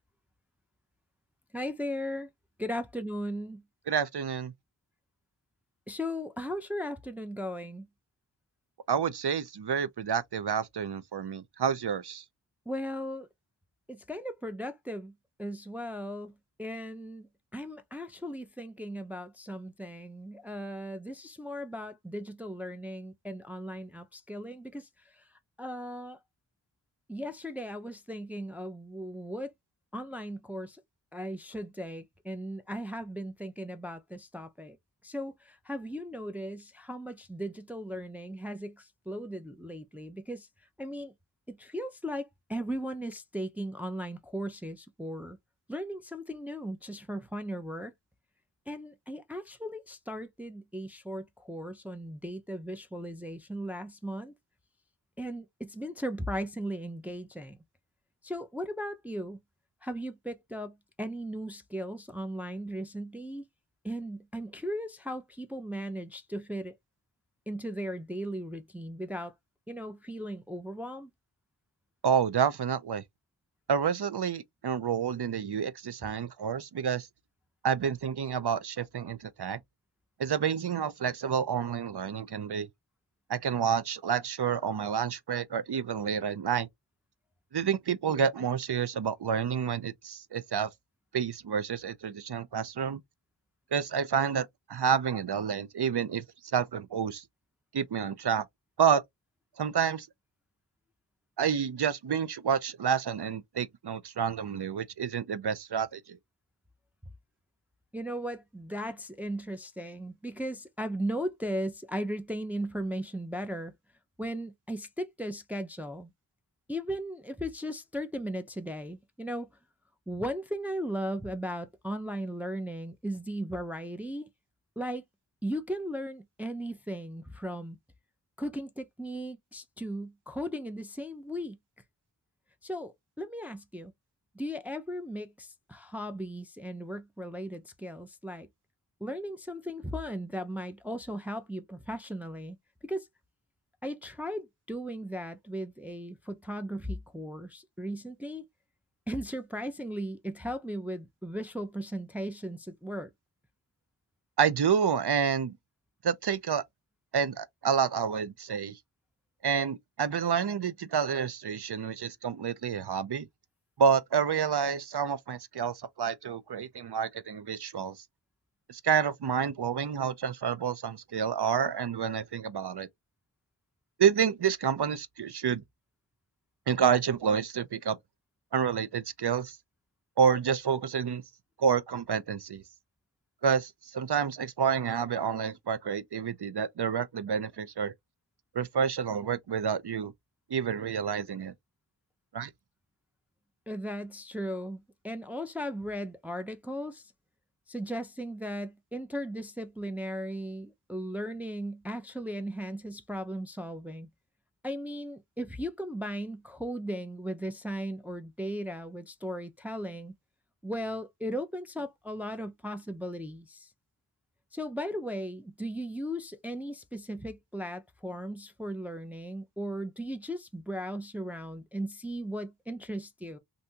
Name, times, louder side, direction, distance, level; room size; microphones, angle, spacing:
voice 1, 1.5-2.3 2.6-3.6 5.9-7.8 12.7-13.3 13.9-15.1 15.4-16.3 16.6-25.2 25.6-26.2 27.1-29.5 29.9-30.8 31.1-34.8 35.0-40.5 40.8-41.1 41.5-45.4 45.7-47.9 48.7-54.3 55.2-57.6 58.2-59.4 59.8-63.4 63.8-66.7 67.5-69.3 69.7-71.1 107.9-113.7 114.2-116.1 116.7-119.5 120.1-124.3 124.8-125.0 125.4-127.8 128.4-131.6 132.6-133.9 134.3-138.5 139.0-142.6 142.8-143.1 143.8-148.4 149.1-153.1 193.7-197.1 197.7-204.1 204.6-210.1 210.6-213.7 214.5-223.4, equal, 5° right, 0.6 m, -37 dB
voice 2, 3.9-4.5 8.9-12.2 72.0-73.0 73.7-77.1 77.6-79.6 80.2-82.7 83.3-86.7 87.5-90.7 91.1-93.0 93.7-96.2 96.5-97.2 97.7-98.5 98.8-99.0 99.6-100.1 101.4-106.2 154.4-155.5 156.0-156.6 157.1-158.8 159.4-163.3 163.8-168.0 168.7-172.9 174.0-175.6 176.7-178.0 178.5-179.6 180.2-181.2 181.6-182.6 183.4-187.9 188.5-190.1 190.5-191.5 192.3-192.5, right 7 dB, 60° right, 0.5 m, -29 dB
3.4 x 2.6 x 2.7 m
wide cardioid pair, 45°, 45 cm